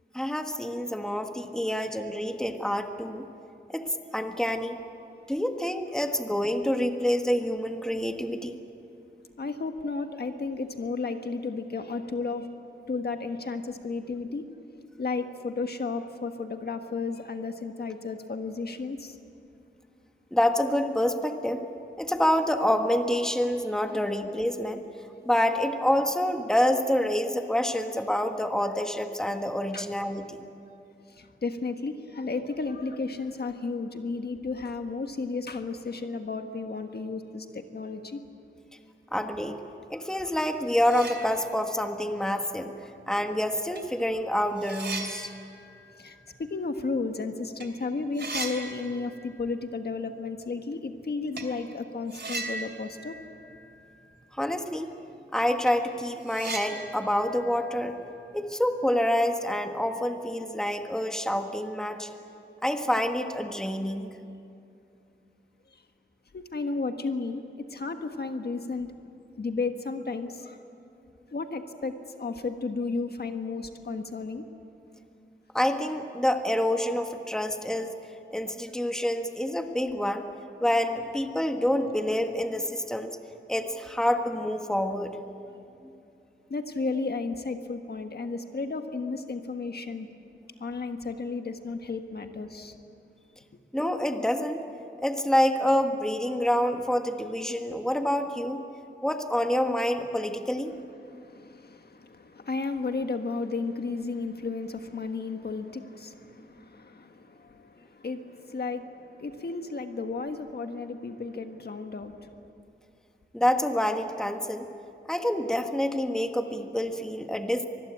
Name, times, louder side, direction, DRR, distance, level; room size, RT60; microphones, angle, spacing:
voice 1, 0.1-3.3 3.7-4.8 5.3-8.6 20.3-21.6 22.0-24.8 25.2-30.5 39.1-39.6 39.9-42.7 43.1-45.3 54.3-54.9 55.3-58.0 58.3-62.1 62.6-64.1 75.5-77.9 78.3-80.2 80.6-83.2 83.5-85.2 93.7-94.6 95.0-98.6 99.0-100.7 113.3-114.7 115.1-117.7, left 1 dB, 5° left, 5 dB, 1.4 m, -27 dB
voice 2, 9.4-12.5 12.9-14.4 15.0-19.2 23.9-24.0 29.7-29.9 31.1-38.2 46.0-53.1 66.3-68.9 69.4-70.6 71.3-74.4 86.5-90.1 90.6-92.8 101.0-112.3, left 4 dB, 55° left, 6 dB, 1.5 m, -33 dB
sound 1, 40.4-40.5 40.8-41.8 42.2-42.3 43.2-43.3 43.7-47.2 47.5-47.7 47.9-49.5 49.8-49.9 51.3-51.6 52.1-54.2 54.5-54.6 55.0-55.1 55.5-58.7, right 3 dB, 65° right, 2.9 m, -39 dB
24.5 x 20.5 x 8.7 m, 2.6 s
wide cardioid pair, 120°, 19 cm